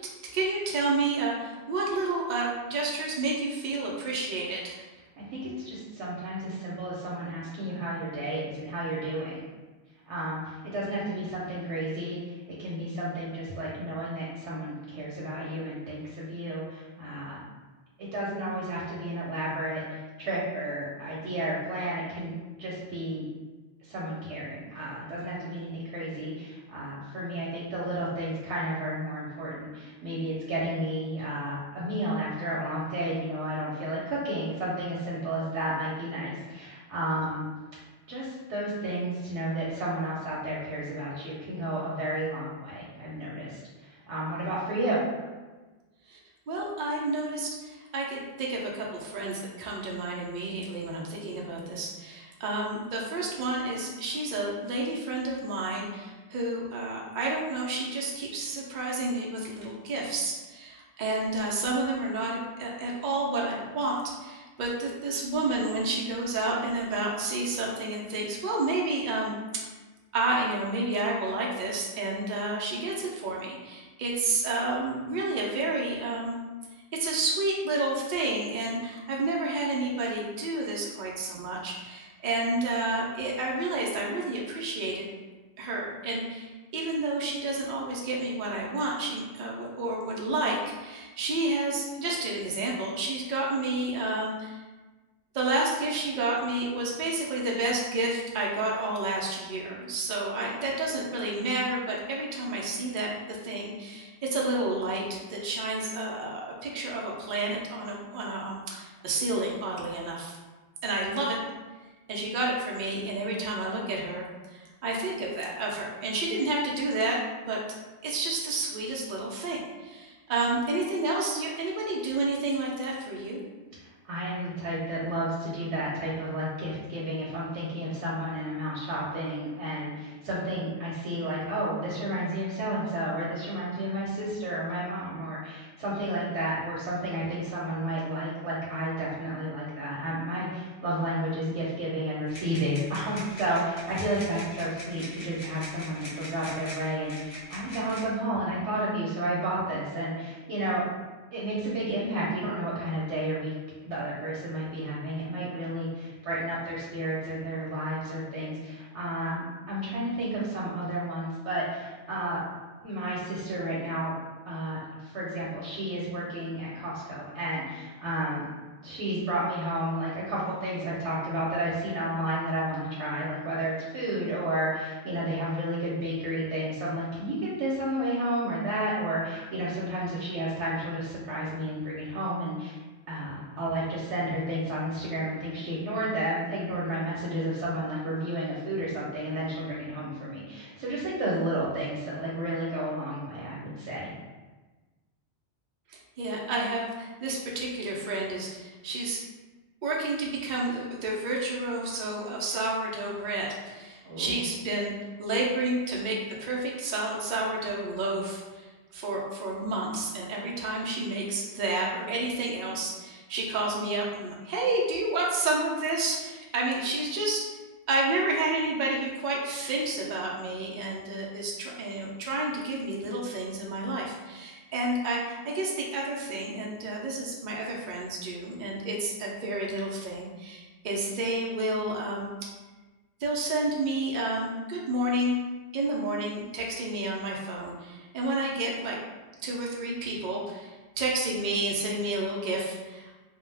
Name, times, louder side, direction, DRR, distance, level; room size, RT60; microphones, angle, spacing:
voice 1, 0.3-4.9 46.1-46.2 46.5-63.9 64.2-69.6 70.1-76.4 76.9-85.1 85.6-94.6 95.3-110.3 110.8-111.4 112.1-117.6 118.0-123.4 195.9-199.2 199.8-204.9 205.2-217.5 217.9-232.3 233.2-235.3 235.7-239.0 239.4-243.1, right 2 dB, 55° right, -2 dB, 0.5 m, -30 dB
voice 2, 5.2-9.4 10.1-17.4 18.0-22.3 22.6-23.3 23.8-37.4 38.1-45.0 124.0-150.8 151.3-153.5 153.9-162.4 162.8-164.2 164.4-168.5 168.8-182.8 183.1-194.1 204.0-204.4, right 1 dB, 90° right, -6 dB, 0.9 m, -32 dB
sound 1, 142.3-148.0, equal, 60° left, 1.1 m, -43 dB
2.3 x 2.1 x 3.2 m, 1.2 s
omnidirectional pair, 1.1 m